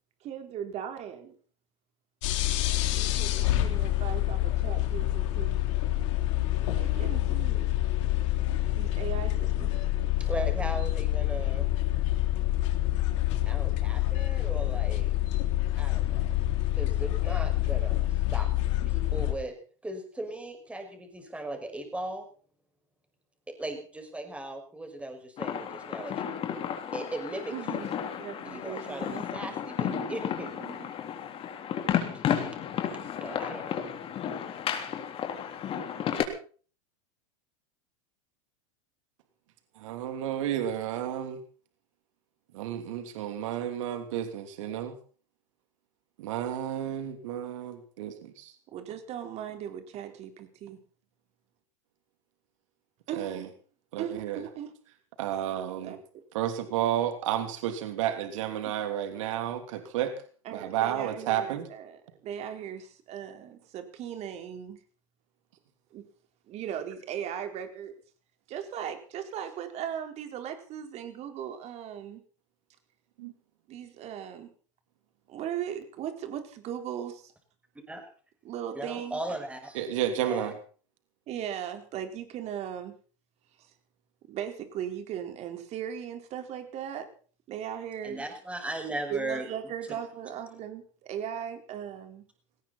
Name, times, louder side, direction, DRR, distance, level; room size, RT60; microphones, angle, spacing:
voice 1, 0.2-1.4 2.7-5.6 6.6-7.7 8.7-9.8 27.5-27.9 28.2-30.1 30.6-30.9 48.7-50.8 53.1-53.5 54.0-54.7 55.8-56.0 58.6-58.7 60.4-64.8 65.9-66.1 66.5-67.9 68.5-72.2 73.7-74.5 75.3-77.3 78.4-79.2 81.3-82.9 84.3-87.1 87.5-88.2 89.1-92.2, right 9 dB, 40° right, 6 dB, 4.4 m, -38 dB
sound 1, 2.2-19.4, left 15 dB, 65° left, 3.6 m, -27 dB
voice 2, 10.2-11.7 13.5-15.1 15.8-16.3 16.7-18.5 18.9-19.5 19.8-22.3 23.5-26.3 26.9-27.5 27.8-27.9 28.4-30.6 33.2-33.9 77.9-78.0 78.7-79.8 80.2-80.5 88.0-89.5, right 1 dB, 5° right, 4 dB, 5.8 m, -38 dB
sound 2, 25.4-36.2, left 9 dB, 35° left, 3.6 m, -33 dB
voice 3, 39.8-41.4 42.5-44.9 46.2-48.5 53.2-53.4 53.9-54.4 55.2-56.0 56.3-60.1 60.5-61.7 73.2-73.3 79.7-80.5, right 11 dB, 70° right, 7 dB, 3.1 m, -31 dB
19.0 x 17.5 x 4.3 m, 0.42 s
supercardioid pair, 120°, 17 cm